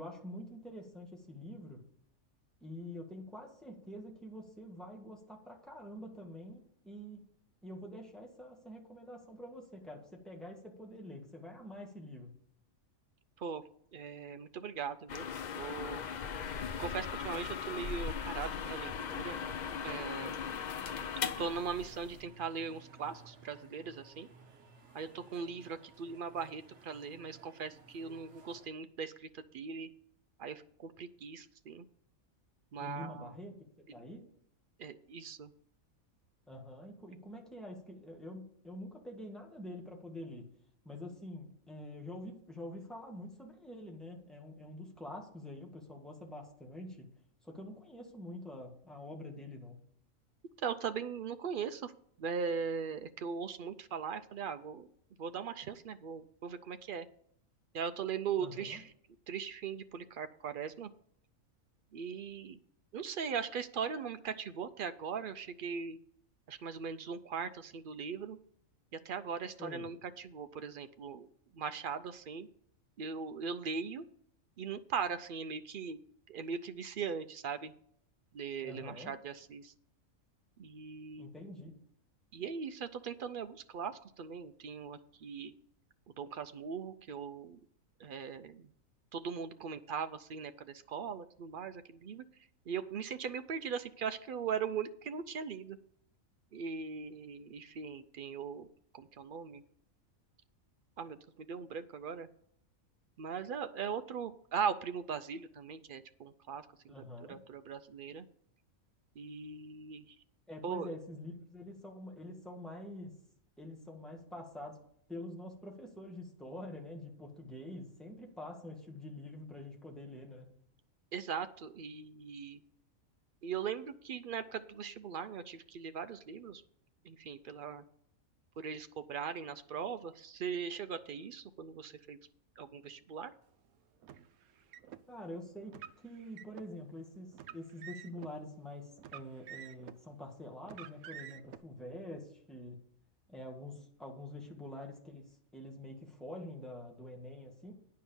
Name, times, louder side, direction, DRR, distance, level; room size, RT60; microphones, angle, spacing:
voice 1, 0.0-1.8 2.6-7.2 7.6-12.3 20.9-21.2 32.8-33.6 33.9-34.2 36.5-40.4 40.8-47.1 47.4-49.8 58.4-58.8 69.6-69.9 78.6-79.1 81.2-81.7 106.9-107.4 110.5-113.1 113.6-114.8 115.1-120.5 135.1-142.8 143.3-147.7, left 1 dB, ahead, 0 dB, 1.6 m, -46 dB
voice 2, 13.9-15.3 15.5-16.0 16.8-19.4 19.8-20.3 21.4-24.3 24.9-29.9 30.4-31.8 32.7-33.3 34.8-35.5 50.6-51.9 52.2-54.9 55.2-57.1 57.7-58.9 59.3-60.9 61.9-62.6 62.9-66.0 66.5-68.4 68.9-71.3 71.5-72.5 73.0-74.1 74.6-76.0 76.3-77.7 78.3-79.7 80.6-81.3 82.3-85.5 86.2-87.6 88.0-88.7 89.1-92.2 92.7-95.8 96.5-98.7 98.9-99.6 101.0-102.3 103.2-108.3 109.2-110.2 110.6-110.9 121.1-122.6 123.4-126.6 127.0-127.8 128.6-132.2 132.6-133.3, right 6 dB, 75° right, 11 dB, 0.5 m, -40 dB
sound 1, 15.1-22.2, left 7 dB, 70° left, 0.4 m, -39 dB
sound 2, 15.7-28.7, right 4 dB, 55° right, 1.5 m, -57 dB
Car, 134.0-135.0 135.7-136.7 137.3-138.3 139.0-140.1 140.6-141.6, right 10 dB, 90° right, 1.1 m, -49 dB
9.5 x 5.6 x 7.0 m, 0.67 s
omnidirectional pair, 1.4 m